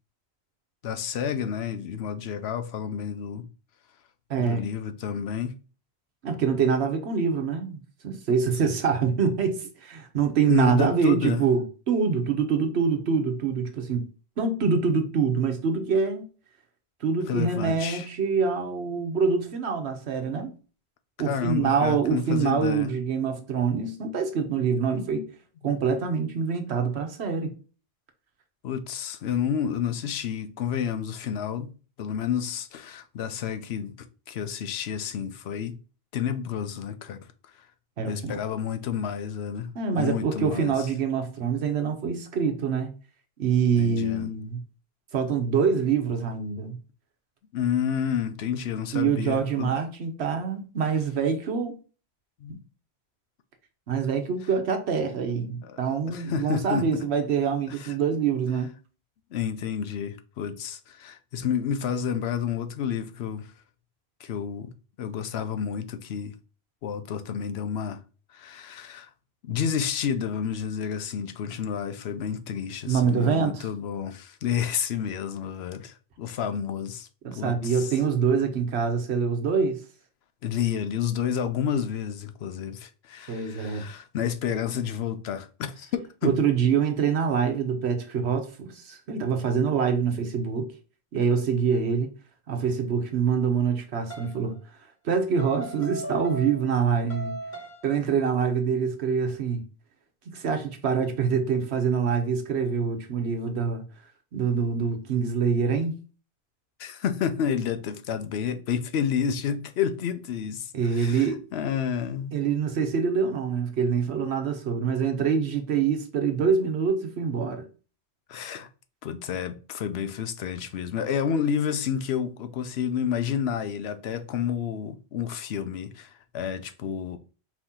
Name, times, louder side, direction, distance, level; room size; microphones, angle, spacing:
voice 1, 0.8-3.4 4.4-5.5 10.5-11.4 17.3-18.1 20.3-20.4 21.2-22.9 28.6-35.8 36.1-37.2 37.5-37.7 38.1-39.7 40.0-40.9 43.8-44.3 47.5-49.7 52.4-52.6 55.6-55.8 56.1-57.0 57.7-57.9 59.3-63.5 64.2-64.7 65.0-66.3 66.8-68.0 68.3-69.1 69.4-77.9 80.4-86.4 106.8-112.3 118.3-118.7 119.0-127.2, left 8 dB, 80° left, 0.9 m, -30 dB
voice 2, 4.3-4.7 6.2-14.1 14.4-16.2 17.0-20.5 21.2-25.3 25.6-27.5 38.0-38.3 39.7-42.9 43.4-44.6 45.1-46.8 48.9-51.8 53.9-58.7 72.9-73.7 77.2-79.8 83.3-83.9 86.2-90.7 91.1-92.1 92.5-94.6 95.0-97.4 97.8-99.6 100.3-103.8 104.3-106.0 110.7-111.4 112.3-117.7, right 6 dB, 90° right, 1.2 m, -25 dB
sound 1, 94.1-94.4 95.4-96.8 97.1-98.0, right 1 dB, 30° left, 2.1 m, -37 dB
4.7 x 2.9 x 3.6 m
omnidirectional pair, 1.1 m